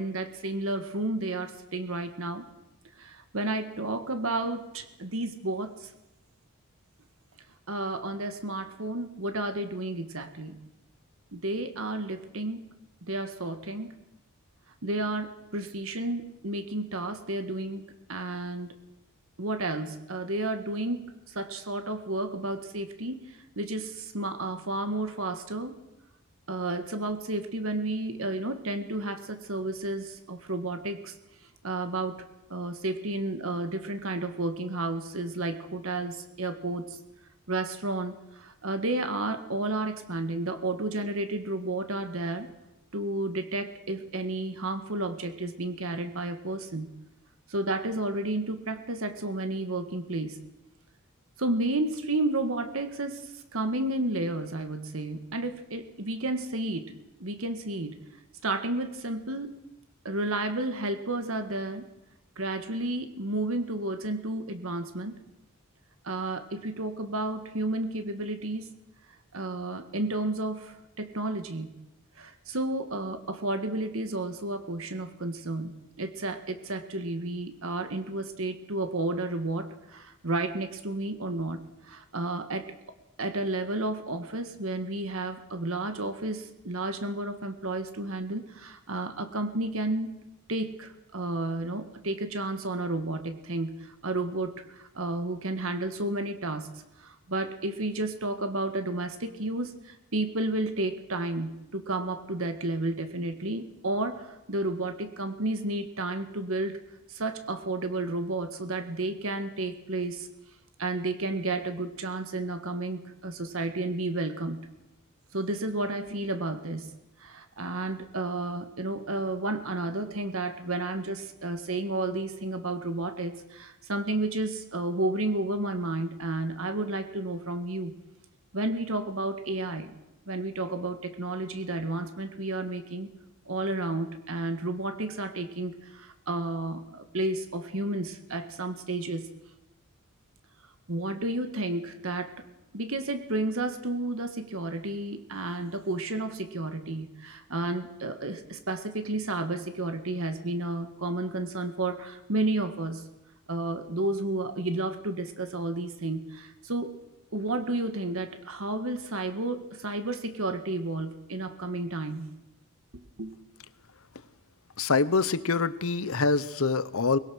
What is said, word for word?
in that similar room they are sitting right now. When I talk about these bots uh, on their smartphone, what are they doing exactly? They are lifting, they are sorting, they are precision making tasks they are doing, and what else? Uh, they are doing such sort of work about safety, which is sma- uh, far more faster. Uh, it's about safety when we uh, you know tend to have such services of robotics, uh, about uh, safety in uh, different kind of working houses like hotels, airports, restaurant. Uh, they are all are expanding. The auto generated robot are there to detect if any harmful object is being carried by a person. So that is already into practice at so many working places. So mainstream robotics is coming in layers, I would say, and if it, we can see it, we can see it. Starting with simple, reliable helpers are there, gradually moving towards into advancement. Uh, if we talk about human capabilities uh, in terms of technology, so uh, affordability is also a question of concern. It's a, it's actually we are into a state to afford a robot right next to me or not. Uh, at at a level of office when we have a large office, large number of employees to handle, uh, a company can take uh, you know take a chance on a robotic thing, a robot uh, who can handle so many tasks. But if we just talk about a domestic use, people will take time to come up to that level definitely, or the robotic companies need time to build such affordable robots so that they can take place and they can get a good chance in the coming uh, society and be welcomed. So this is what I feel about this. And uh, you know uh, one another thing, that when I'm just uh, saying all these things about robotics, something which is uh, hovering over my mind and I would like to know from you, when we talk about A I, when we talk about technology, the advancement we are making all around, and robotics are taking uh, place of humans at some stages, what do you think that, because it brings us to the security and the question of security, and uh, specifically cyber security has been a common concern for many of us, uh, those who uh, you love to discuss all these things. So what do you think that how will cyber cyber security evolve in upcoming time? Cyber security has uh, all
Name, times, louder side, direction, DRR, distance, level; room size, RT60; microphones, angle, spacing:
voice 1, 0.0-2.4 3.0-5.9 7.7-10.6 11.3-12.7 13.0-14.0 14.8-18.7 19.4-25.8 26.5-31.2 31.6-32.2 32.5-37.0 37.5-42.5 42.9-47.0 47.5-50.4 51.4-56.9 57.2-58.0 58.4-59.5 60.0-61.9 62.4-65.2 66.0-68.7 69.3-71.8 72.2-81.6 81.8-82.7 83.2-90.2 90.5-106.8 107.1-110.3 110.8-114.7 115.3-116.9 117.2-127.9 128.5-129.9 130.3-133.1 133.4-139.3 140.9-142.3 142.7-153.0 153.5-156.9 157.3-162.3 163.2-163.3, right 2 dB, 65° right, 8 dB, 1.7 m, -32 dB
voice 2, 164.8-167.2, left 4 dB, 75° left, 15 dB, 1.0 m, -25 dB
23.5 x 21.0 x 6.4 m, 0.93 s
head